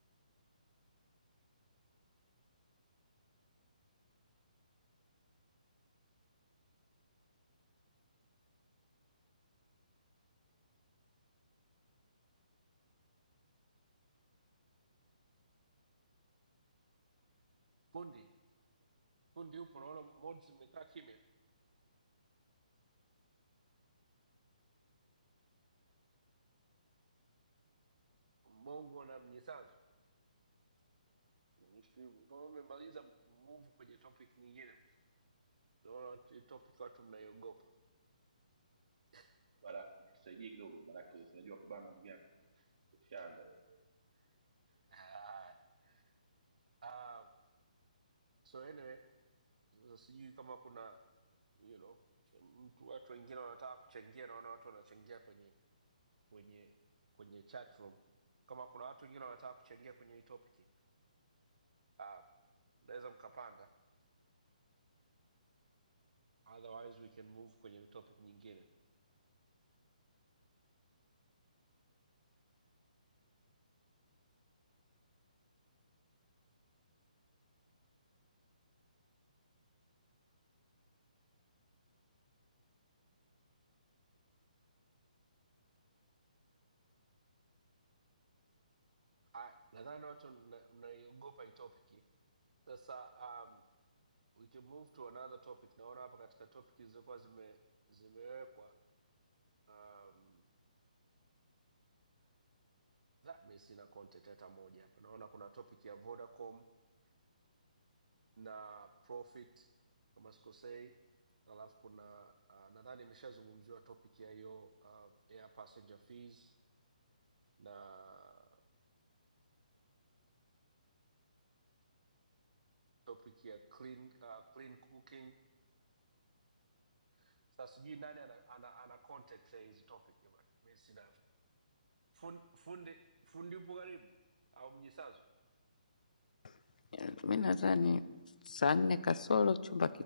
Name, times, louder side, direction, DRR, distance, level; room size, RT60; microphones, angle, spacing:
voice 1, 17.9-18.3 19.4-21.2 28.4-29.7 31.6-34.8 35.8-37.6 39.1-39.4 44.9-45.6 45.8-46.0 46.8-47.3 48.4-49.0 49.7-51.0 51.6-52.0 52.3-55.5 56.3-56.7 57.2-58.0 58.5-60.6 62.0-62.2 62.8-63.7 66.5-68.6 89.3-92.0 92.7-93.6 94.4-97.6 97.9-98.7 99.7-100.5 103.2-106.6 108.4-109.7 110.2-110.9 111.5-116.5 117.6-118.5 123.1-125.3 127.2-131.1 132.1-134.1 134.5-135.2 138.8-139.0, right 5 dB, 75° right, 5 dB, 0.6 m, -51 dB
voice 2, 39.6-42.2 43.1-43.8, right 4 dB, 55° right, -1 dB, 1.0 m, -50 dB
voice 3, 136.9-138.0 138.5-140.0, left 5 dB, 70° left, 16 dB, 0.5 m, -31 dB
13.0 x 5.0 x 7.2 m, 1.2 s
hypercardioid pair, 165°, 4 cm